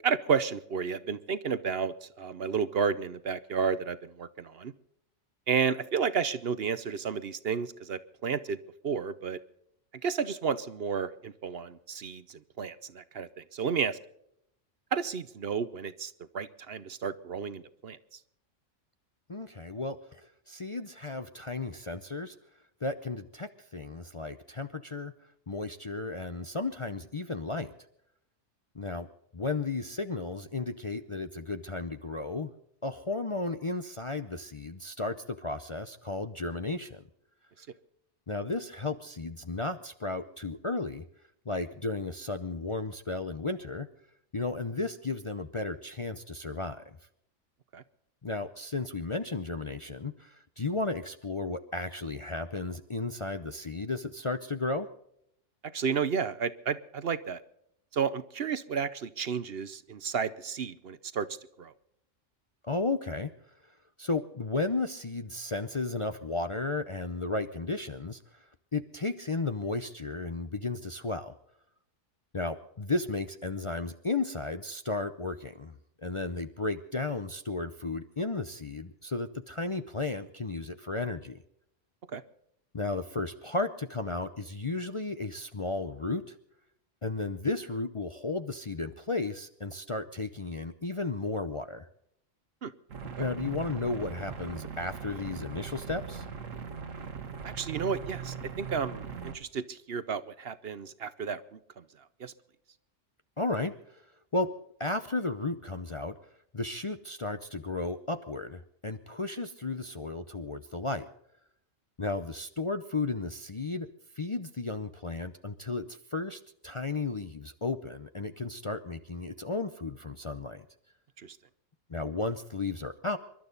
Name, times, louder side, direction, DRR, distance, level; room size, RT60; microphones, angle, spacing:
voice 1, 0.0-4.7 5.5-8.6 8.8-9.4 10.0-14.0 14.9-18.0 47.7-47.8 55.7-57.4 57.9-61.3 61.6-61.7 82.1-82.2 92.6-92.7 93.2-93.3 97.4-101.6 102.2-102.3 121.2-121.4, right 6 dB, 55° right, 15 dB, 0.9 m, -32 dB
voice 2, 19.3-22.3 22.8-25.1 25.5-27.7 28.7-29.1 29.3-32.5 32.8-37.0 38.3-41.0 41.5-43.9 44.3-46.8 48.2-54.9 62.6-63.3 64.0-68.2 68.7-71.3 72.3-75.7 76.0-81.4 82.7-86.2 87.0-91.9 93.2-96.2 103.4-103.7 104.3-104.5 104.8-106.1 106.5-111.1 112.0-113.9 114.2-120.6 121.9-123.2, left 3 dB, 30° left, 8 dB, 0.6 m, -34 dB
sound 1, 92.9-99.3, right 6 dB, 85° right, 1.7 m, -40 dB
27.5 x 12.0 x 4.0 m, 0.74 s
omnidirectional pair, 1.3 m